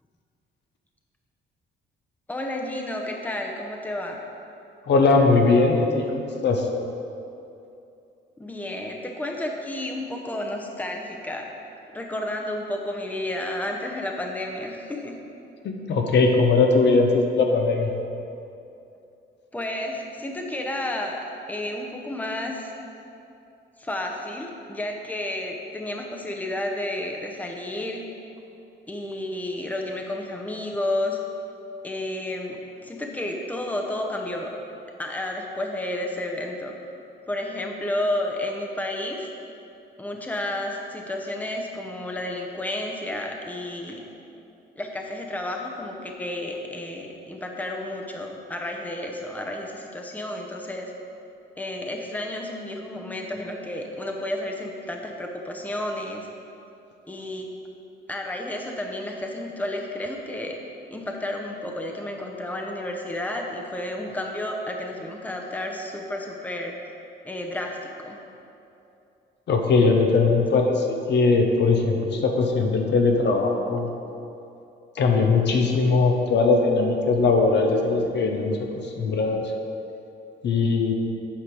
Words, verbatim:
Hola Gino, ¿qué tal? ¿Cómo te va? Hola, muy bien. ¿Y a ti cómo estás? Bien, te cuento aquí un poco nostálgica, recordando un poco mi vida antes de la pandemia. Ok, ¿cómo era tu vida antes de la pandemia? Pues siento que era eh, un poco más fácil, ya que tenía más posibilidad de, de salir y reunirme con mis amigos. Eh, siento que todo, todo cambió a- a- después de, de ese evento. Por ejemplo, en mi país, muchas situaciones como la delincuencia y la escasez de trabajo como que, que, eh, impactaron mucho a raíz de eso, a raíz de esa situación. Entonces, eh, extraño esos viejos momentos en los que uno podía salir sin tantas preocupaciones y a raíz de eso también las clases virtuales creo que impactaron un poco, ya que me encontraba en la universidad y fue un cambio al que nos tuvimos que adaptar súper, súper eh, drástico. Ok, a mí también me parece que, por ejemplo, esta cuestión del teletrabajo cambió muchísimo todas las dinámicas laborales a las que veníamos acostumbrados. Y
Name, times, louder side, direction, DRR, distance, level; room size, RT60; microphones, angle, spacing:
voice 1, 2.3-4.2 8.4-11.5 11.9-15.1 19.5-21.2 21.5-22.7 23.8-28.0 28.9-31.2 31.8-34.5 35.0-36.7 37.3-39.3 40.0-44.0 44.8-50.9 51.6-56.3 57.1-57.5 58.1-60.6 60.9-66.7 67.2-68.2, left 1 dB, 10° left, 1 dB, 0.8 m, -31 dB
voice 2, 4.9-6.7 15.6-17.9 69.5-73.9 75.0-78.7 79.0-79.5 80.4-80.9, left 3 dB, 60° left, 2 dB, 0.9 m, -20 dB
8.7 x 5.0 x 4.8 m, 2.7 s
cardioid pair, 90°, 20 cm